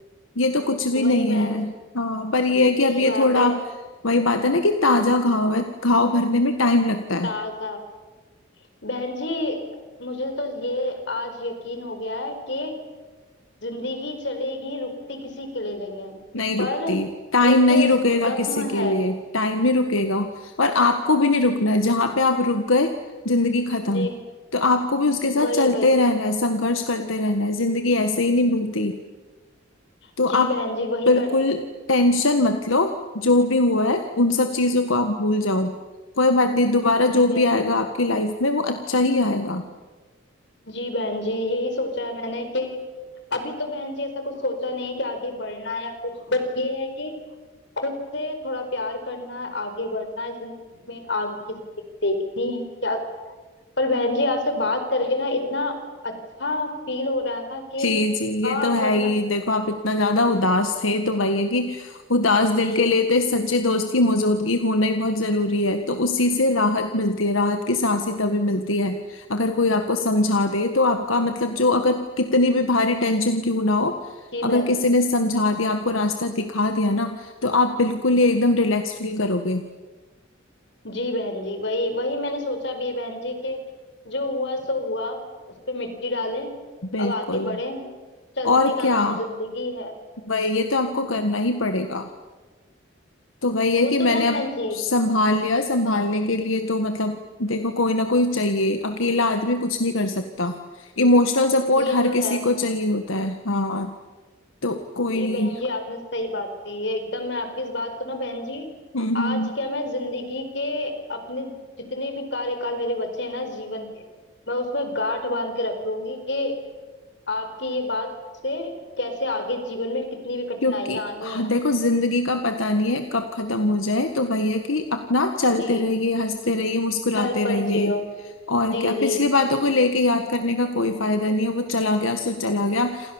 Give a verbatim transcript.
ये तो कुछ भी नहीं है। हाँ, पर ये है कि अब ये थोड़ा वही बात है ना कि ताजा घाव है, घाव भरने में टाइम लगता है। ताजा। बहन जी, मुझे तो ये आज यकीन हो गया है कि जिंदगी चलेगी, रुकती किसी के लिए नहीं है। नहीं पर रुकती। टाइम एक नहीं रुकेगा किसी तत्व के है। लिए, टाइम नहीं रुकेगा। और आपको भी नहीं रुकना है, जहां पे आप रुक गए जिंदगी खत्म। जी। तो आपको भी उसके साथ वही वही। चलते रहना है, संघर्ष करते रहना है, जिंदगी ऐसे ही नहीं मिलती। तो जी आप बहन जी, वही कर। बिल्कुल टेंशन मत लो। जो भी हुआ है उन सब चीजों को आप भूल जाओ। कोई बात नहीं, दोबारा जो भी जी। आएगा आपकी लाइफ में वो अच्छा ही आएगा। जी बहन जी, यही सोचा है मैंने कि अभी तो बहन जी ऐसा कुछ सोचा नहीं है कि आगे बढ़ना है या कुछ, बट ये है कि खुद से थोड़ा प्यार करना है, आगे बढ़ना है, जिंदगी में आगे की जिंदगी देखनी है क्या। पर बहन जी आपसे बात करके ना इतना अच्छा फील हो रहा था कि जी जी, ये तो हाँ है ही। मतलब। देखो आप इतना ज्यादा उदास थे तो वही है कि उदास दिल के लिए तो एक सच्चे दोस्त की मौजूदगी होना ही बहुत जरूरी है। तो उसी से राहत मिलती है, राहत की सांस ही तभी मिलती है अगर कोई आपको समझा दे। तो आपका मतलब जो, अगर कितनी भी भारी टेंशन क्यों ना हो, जी अगर बहन। किसी ने समझा दिया, आपको रास्ता दिखा दिया ना, तो आप बिल्कुल ही एकदम रिलैक्स फील करोगे। जी बहन जी, वही वही मैंने सोचा भी है बहन जी कि जो हुआ सो हुआ, उस पे मिट्टी डालें, अब आगे बिल्कुल। बढ़े। और चलती क्या, कहाँ है, जिंदगी है। वही, ये तो आपको करना ही पड़ेगा। तो वही है वही कि तो ना मैंने बहन जी। अब संभाल लिया। संभालने के लिए तो मतलब देखो कोई ना कोई चाहिए, अकेला आदमी कुछ नहीं कर सकता। इमोशनल सपोर्ट ये हर तो है। किसी को चाहिए होता है। हाँ, तो कोई जी नहीं। बहन जी, आपने सही बात कही है एकदम। मैं आपकी इस बात को ना बहन जी, आज हम्म। क्या मैं जिंदगी के अपने जितने भी कार्यकाल मेरे बचे हैं ना जीवन के, मैं उसमें गांठ बांध के रख लूंगी कि आपकी ये बात से कैसे आगे जीवन में कितनी भी क्योंकि कठिनाइयां आनी हाँ, है। देखो जिंदगी का पता नहीं है कब खत्म हो जाए। तो वही है कि अपना चलते जी। रहिए, हंसते रहिए, मुस्कुराते बचपन जियो। रहिए। और जी क्या, जी। पिछली बातों को लेके याद करने का कोई फायदा नहीं है, वो चला गया सो चला गया।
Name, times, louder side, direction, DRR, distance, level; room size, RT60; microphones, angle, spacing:
voice 1, 0.4-3.6 4.0-7.3 16.3-22.9 23.3-24.1 24.5-29.0 30.2-30.5 31.1-31.6 31.9-35.7 36.2-39.7 57.8-74.1 74.4-79.6 86.9-87.6 88.4-89.2 90.3-92.1 93.4-94.4 94.7-103.9 104.6-105.6 108.9-109.6 120.6-127.9 128.5-133.1, left 2 dB, 85° left, 7 dB, 1.6 m, -22 dB
voice 2, 0.9-1.6 2.8-3.6 7.2-7.8 8.8-9.6 10.0-12.8 13.6-16.2 16.6-17.0 17.4-17.9 18.2-19.0 23.8-24.2 25.3-25.9 30.2-31.4 37.0-37.4 40.6-43.0 43.3-47.1 47.8-51.6 52.0-53.0 53.8-55.7 56.0-56.1 56.4-57.9 58.4-59.1 62.6-62.9 74.3-74.7 80.8-83.6 84.0-85.2 85.5-86.5 87.0-87.9 88.4-89.9 93.8-94.8 101.8-102.4 105.1-108.7 109.1-111.5 111.9-114.0 114.5-116.5 117.3-118.1 118.4-121.5 125.6-125.8 127.1-128.0 128.7-129.2, left 2 dB, 60° left, 7 dB, 4.9 m, -28 dB
28.0 x 28.0 x 7.3 m, 1.3 s
head